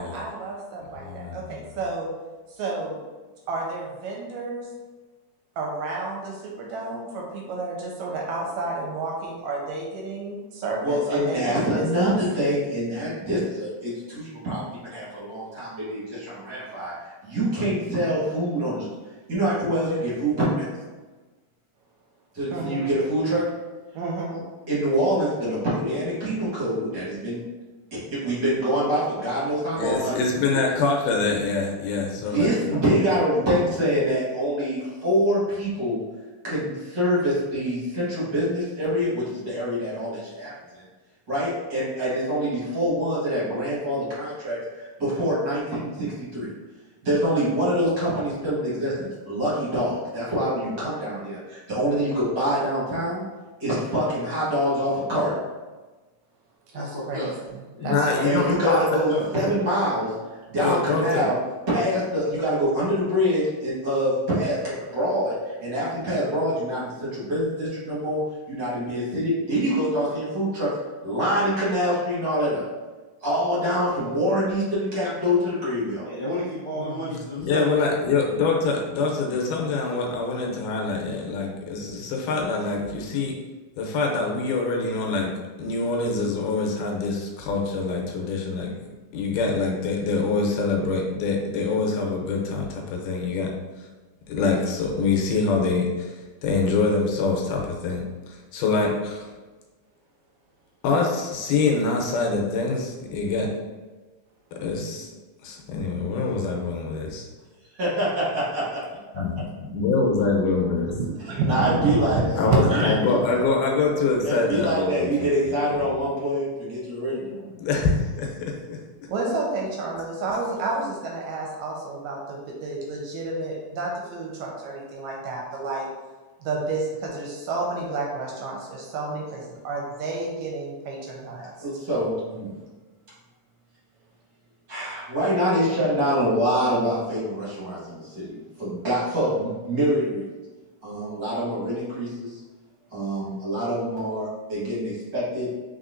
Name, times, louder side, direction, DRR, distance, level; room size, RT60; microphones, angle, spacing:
voice 1, 0.0-2.1 2.5-3.0 3.5-4.6 5.6-12.1 22.5-22.9 23.9-24.4 56.7-57.2 57.8-58.3 76.8-77.1 111.3-112.0 112.5-112.9 119.1-125.9 126.4-131.5, right 3 dB, 75° right, -2 dB, 1.9 m, -30 dB
voice 2, 1.0-1.5 29.8-33.0 57.8-59.0 59.4-59.6 60.6-61.3 77.4-83.3 83.8-85.3 85.6-88.7 89.1-93.5 93.8-93.9 94.3-99.3 100.8-103.5 104.5-105.1 105.4-107.3 109.1-110.9 112.4-115.5 117.6-118.8, left 4 dB, 80° left, 0 dB, 2.2 m, -25 dB
voice 3, 10.8-18.9 19.3-20.7 22.3-23.4 24.7-27.4 27.9-30.1 30.5-30.6 32.1-36.0 36.4-40.8 41.3-46.5 47.0-53.2 53.6-55.3 58.2-60.1 60.5-61.4 61.7-68.2 68.5-70.7 71.0-72.6 73.2-76.1 107.8-108.8 111.4-112.9 113.3-113.4 114.2-117.5 131.6-132.5 134.7-140.3 140.8-142.4 142.9-145.5, equal, 45° right, -8 dB, 1.6 m, -25 dB
voice 4, 56.7-58.4 58.6-59.3 76.0-77.8, equal, 60° left, -12 dB, 1.2 m, -32 dB
4.2 x 4.1 x 2.5 m, 1.3 s
omnidirectional pair, 3.6 m